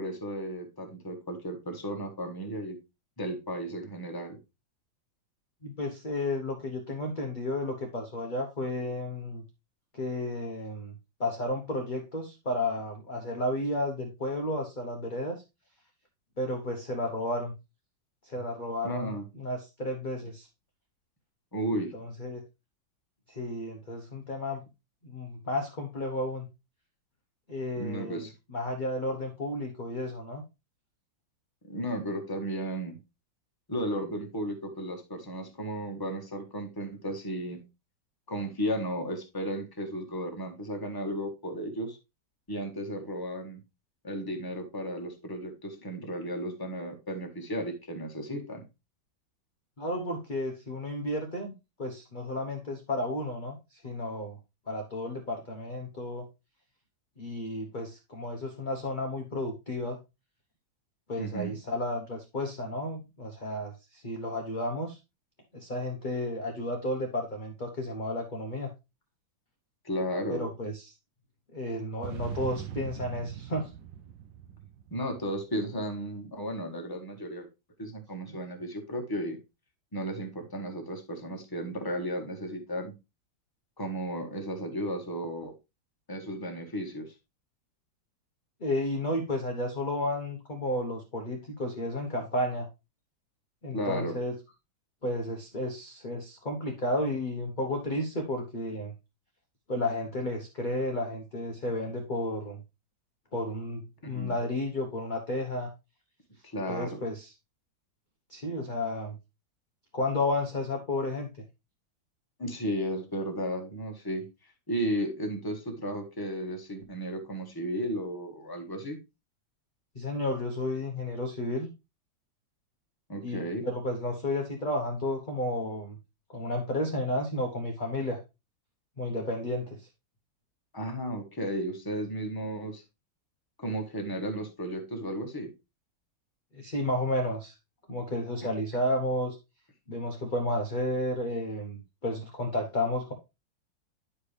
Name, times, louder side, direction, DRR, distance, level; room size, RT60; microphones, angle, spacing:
voice 1, 0.0-2.8 3.2-4.4 18.8-19.2 21.5-21.9 27.8-28.3 31.6-33.0 33.7-37.6 38.3-42.0 42.5-43.6 44.0-48.7 61.2-61.6 69.8-70.5 74.9-77.5 77.8-79.4 79.9-82.9 83.8-85.5 86.1-87.1 93.7-94.2 104.0-104.3 106.4-107.0 112.4-114.2 114.7-119.0 123.1-123.7 130.7-132.8 133.6-135.5, equal, 15° left, 4 dB, 1.2 m, -34 dB
voice 2, 5.6-9.4 9.9-10.9 11.2-15.4 16.4-17.5 18.2-20.5 21.9-22.4 23.3-24.6 25.0-26.5 27.5-30.4 49.8-51.5 51.8-54.4 54.7-56.3 57.2-60.0 61.1-65.0 65.5-68.7 70.3-70.9 71.5-73.7 78.2-78.4 88.6-92.7 93.6-94.4 95.0-98.9 99.7-102.6 103.3-105.7 106.7-107.3 108.3-109.2 109.9-111.3 119.9-121.7 123.2-126.0 126.3-128.2 129.0-129.9 136.5-137.5 137.9-139.4 139.9-143.1, left 1 dB, 35° left, 1 dB, 0.9 m, -32 dB
sound 1, 72.0-75.5, right 10 dB, 75° right, 1.4 m, -41 dB
10.0 x 5.1 x 3.3 m, 0.24 s
omnidirectional pair, 2.1 m